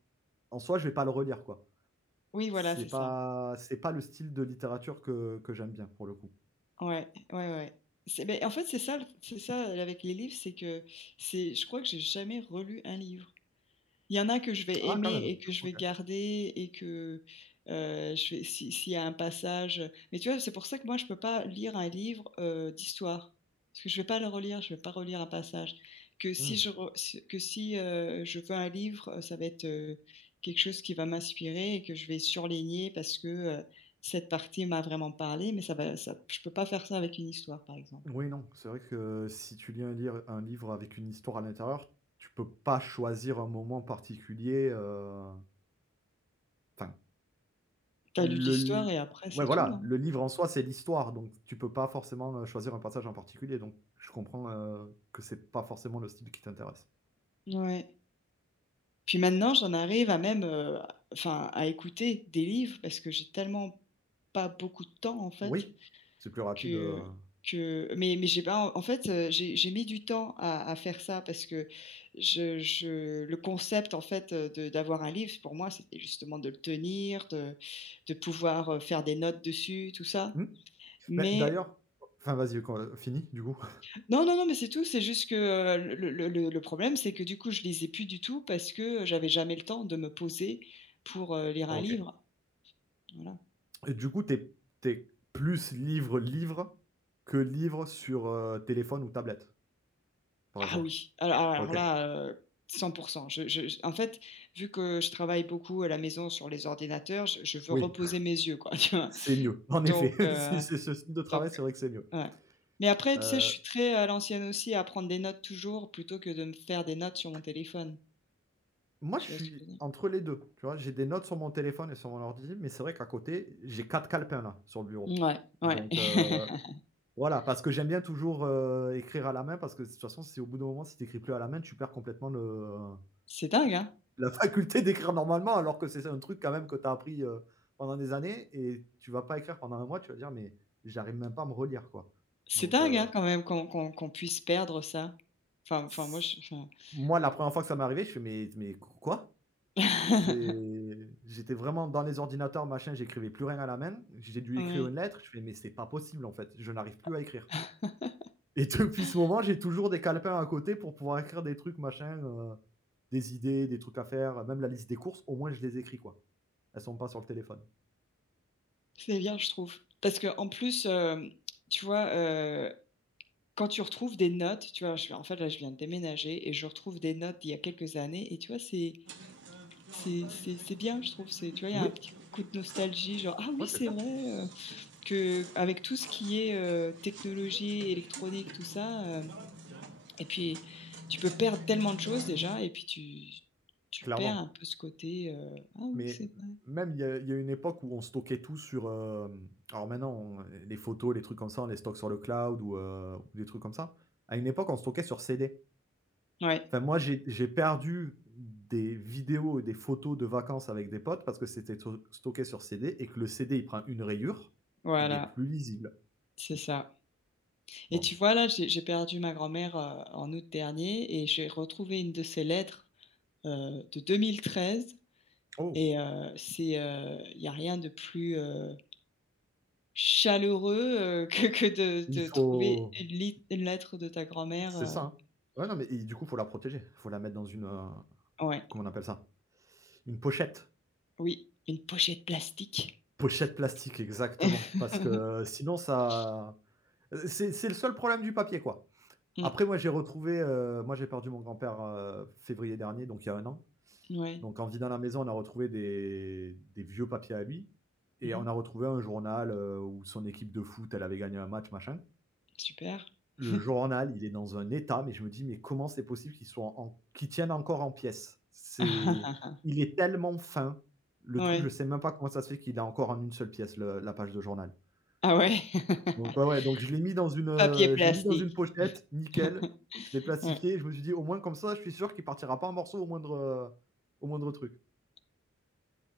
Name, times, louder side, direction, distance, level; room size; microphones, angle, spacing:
voice 1, 0.5-1.6 2.8-6.1 14.8-15.3 15.7-15.8 26.4-26.6 38.0-41.8 42.2-45.4 46.8-46.9 48.2-48.9 49.3-53.7 54.0-56.7 65.4-65.7 66.2-67.2 80.3-80.5 81.0-81.7 82.2-83.8 91.7-91.9 93.8-94.4 94.8-95.0 95.3-96.7 97.3-99.4 100.5-100.8 101.6-101.8 107.7-108.2 109.2-112.0 113.2-113.5 119.0-125.1 125.6-126.5 127.2-133.0 134.2-137.4 137.8-140.5 140.8-142.0 142.6-143.1 146.9-148.8 149.0-149.2 150.3-157.4 158.6-162.6 163.1-166.0 166.7-167.6 181.7-181.9 183.6-183.7 194.0-194.4 195.9-196.2 196.7-203.9 204.3-205.5 206.7-212.0 212.2-214.5 215.0-215.9 217.9-218.0 225.6-225.8 232.1-232.9 234.7-235.1 235.6-238.0 238.7-239.2 239.8-240.6 243.2-246.5 247.1-248.8 249.4-253.6 254.4-257.6 258.2-262.0 263.4-268.3 268.6-269.2 269.6-270.8 271.2-274.7 276.2-279.6 280.1-283.7 284.2-284.7, right 1 dB, 15° right, 0.6 m, -34 dB
voice 2, 2.3-3.1 6.8-7.7 8.1-13.3 14.1-23.3 23.7-38.0 48.1-49.9 57.5-57.8 59.1-63.7 64.3-65.5 66.6-67.0 67.4-80.3 81.1-81.5 83.8-92.1 93.1-93.4 100.6-102.4 102.7-109.5 109.9-110.6 111.3-111.4 112.1-112.3 112.8-118.0 119.3-119.4 119.7-119.8 125.1-126.8 133.3-133.9 142.5-145.1 145.7-147.1 149.8-150.5 154.6-154.9 157.5-158.1 159.0-159.1 169.0-171.3 171.7-172.7 173.6-178.9 179.9-181.9 182.3-189.3 190.2-193.4 193.9-196.6 206.4-206.6 214.8-215.3 216.4-216.8 217.7-222.8 223.4-224.9 225.7-228.8 230.0-235.1 238.4-238.6 241.2-241.4 241.7-242.9 244.4-245.2 246.1-246.2 249.4-249.5 254.1-254.4 258.3-258.5 262.6-263.1 263.4-263.6 268.8-269.6 271.4-271.7 275.2-276.8 277.6-278.4 278.8-278.9 279.3-279.5 279.9-280.2 280.4-280.6, left 4 dB, 30° left, 0.5 m, -33 dB
sound 1, 179.1-192.6, right 1 dB, 55° right, 1.5 m, -47 dB
11.0 x 7.4 x 2.9 m
head